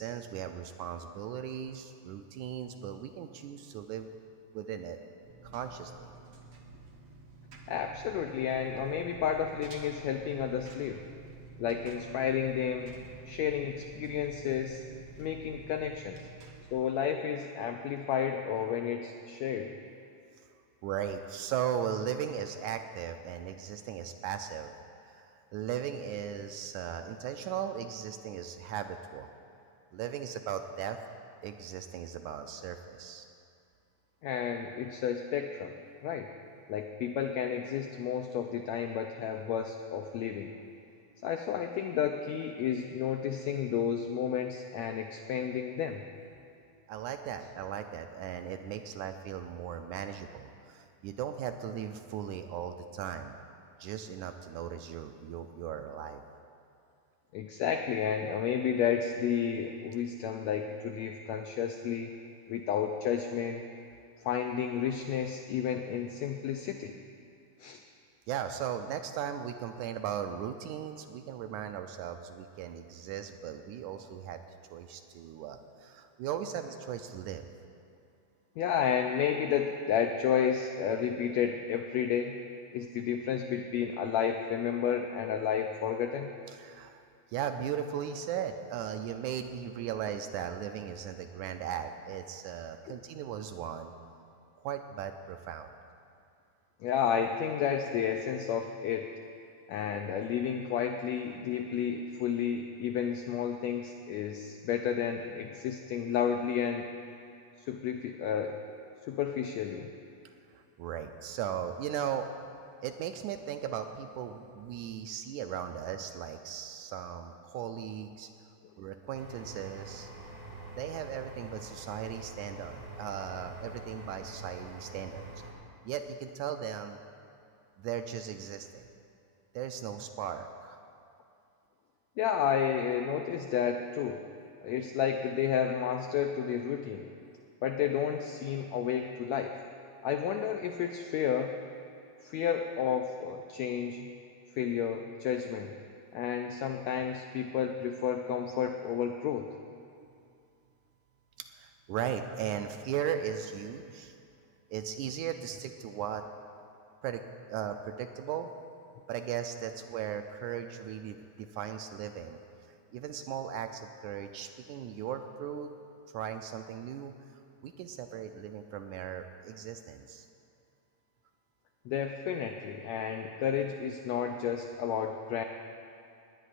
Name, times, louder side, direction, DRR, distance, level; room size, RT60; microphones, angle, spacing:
voice 1, 0.0-4.1 4.5-5.0 5.5-6.1 20.8-24.7 25.1-29.3 29.9-31.0 31.4-33.3 46.9-53.3 53.8-56.2 68.3-74.4 74.7-77.5 86.5-87.0 87.3-93.9 94.6-95.7 110.8-112.4 112.8-118.3 118.8-120.1 120.7-125.3 125.8-127.0 127.8-128.9 129.6-130.8 151.5-154.1 154.7-156.2 157.0-157.2 157.5-158.5 159.1-162.4 162.9-165.7 166.1-167.2 167.6-170.3, right 9 dB, 80° right, 7 dB, 1.8 m, -37 dB
Engine, 5.2-16.8, right 3 dB, 55° right, 1.9 m, -49 dB
voice 2, 7.7-11.1 11.6-13.0 13.3-14.8 15.2-16.2 16.7-19.8 34.2-35.7 36.0-36.3 36.7-40.5 41.2-46.0 57.3-62.1 62.5-63.6 64.2-66.9 67.6-67.8 78.6-82.4 82.7-86.3 92.9-93.0 96.8-99.1 99.7-106.9 107.7-108.6 109.0-109.9 132.2-134.2 134.6-137.1 137.6-139.6 140.0-141.6 142.2-144.1 144.6-145.7 146.1-149.5 171.8-175.4, left 8 dB, 85° left, 5 dB, 1.5 m, -31 dB
sound 1, 119.1-125.5, right 2 dB, 15° right, 2.2 m, -46 dB
20.0 x 18.0 x 2.5 m, 2.4 s
omnidirectional pair, 3.7 m